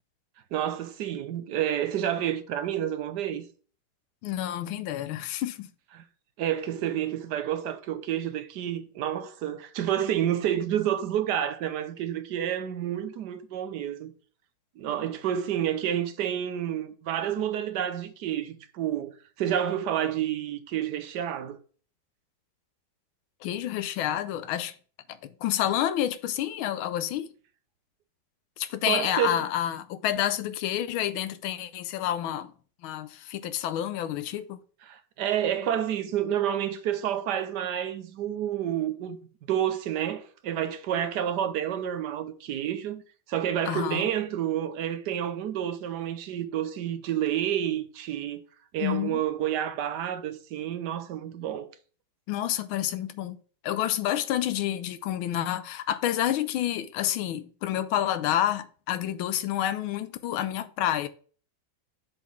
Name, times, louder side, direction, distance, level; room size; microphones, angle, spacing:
voice 1, 0.5-3.5 5.9-6.0 6.4-14.1 14.8-21.6 28.9-29.4 34.9-39.2 39.5-43.0 43.3-48.4 48.7-51.7, right 10 dB, 65° right, 1.2 m, -29 dB
voice 2, 4.2-5.7 23.4-24.8 25.1-27.3 28.6-32.5 32.8-34.6 43.6-44.1 48.8-49.2 52.3-53.4 53.6-61.1, left 12 dB, 85° left, 1.5 m, -29 dB
7.1 x 3.8 x 6.3 m
omnidirectional pair, 2.2 m